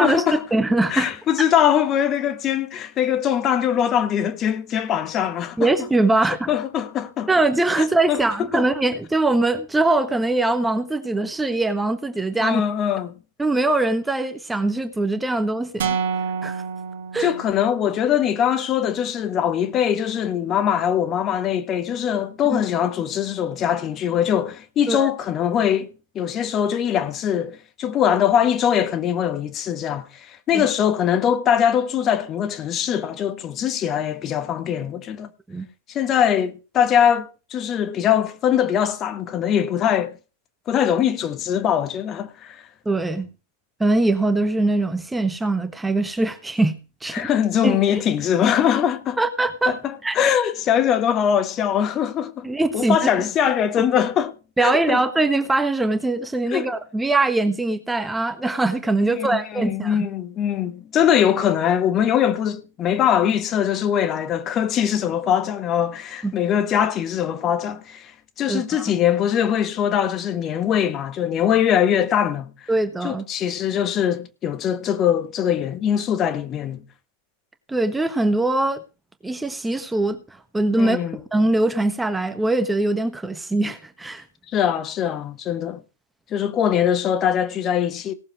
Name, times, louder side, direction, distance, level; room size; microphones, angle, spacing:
voice 1, 0.0-0.4 0.9-5.7 6.5-7.3 8.1-8.2 8.5-8.6 12.4-13.2 17.2-25.9 26.1-35.3 35.9-40.2 40.7-42.6 47.1-49.2 49.7-54.3 54.6-55.0 56.5-56.7 59.1-68.1 68.4-72.7 73.0-76.8 80.8-81.2 84.5-85.8 86.3-88.1, left 9 dB, 30° left, 1.5 m, -22 dB
voice 2, 0.5-1.1 5.6-6.5 7.3-12.6 13.4-16.0 16.4-16.6 17.1-17.3 22.5-22.6 24.9-25.1 30.5-30.7 35.5-35.7 42.8-43.3 43.8-47.3 47.6-48.0 49.2-49.7 50.0-50.2 52.4-53.1 54.6-60.1 66.2-66.3 68.5-68.9 72.7-73.3 77.7-78.8 79.2-80.2 80.5-84.2, right 2 dB, 5° right, 1.4 m, -22 dB
sound 1, 15.8-17.9, right 6 dB, 60° right, 1.9 m, -28 dB
18.0 x 7.2 x 4.6 m
figure-of-eight pair, 90°, 0 cm